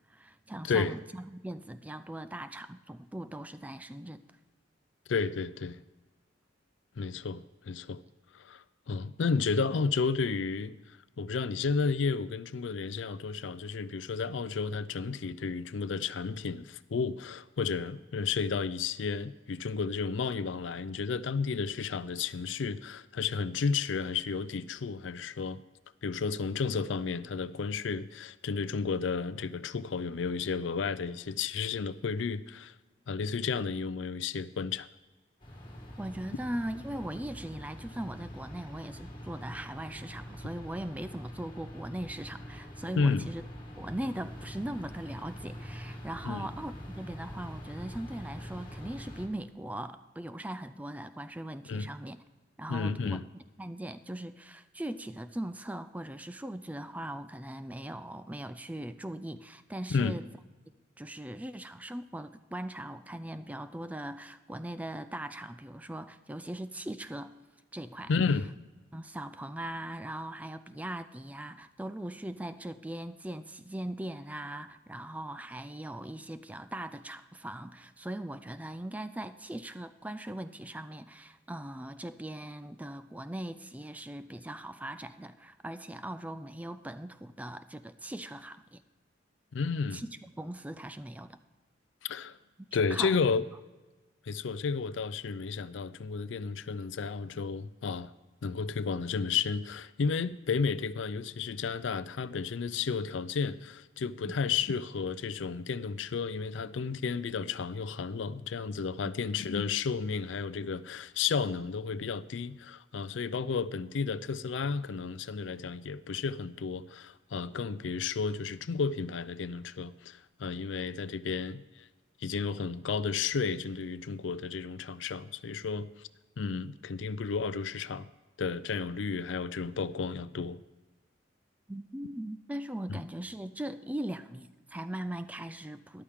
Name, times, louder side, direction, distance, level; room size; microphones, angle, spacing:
voice 1, 0.1-4.2 36.0-43.4 43.8-52.2 52.6-53.2 53.6-60.3 61.0-67.3 67.7-68.1 68.9-88.8 89.9-91.4 92.7-93.4 131.7-136.0, right 1 dB, 10° right, 0.4 m, -40 dB
voice 2, 0.6-0.9 5.1-5.8 7.0-8.0 8.3-25.6 26.0-32.7 33.1-34.9 43.0-43.3 46.2-46.5 51.7-51.9 52.7-53.2 59.9-60.1 68.1-68.5 89.5-90.0 92.0-92.4 92.7-93.4 94.3-98.1 98.4-121.9 122.2-126.1 126.4-128.1 128.4-130.6 132.9-133.0, left 5 dB, 75° left, 0.4 m, -32 dB
sound 1, 35.4-49.3, equal, 25° left, 1.9 m, -44 dB
13.0 x 11.5 x 3.6 m
head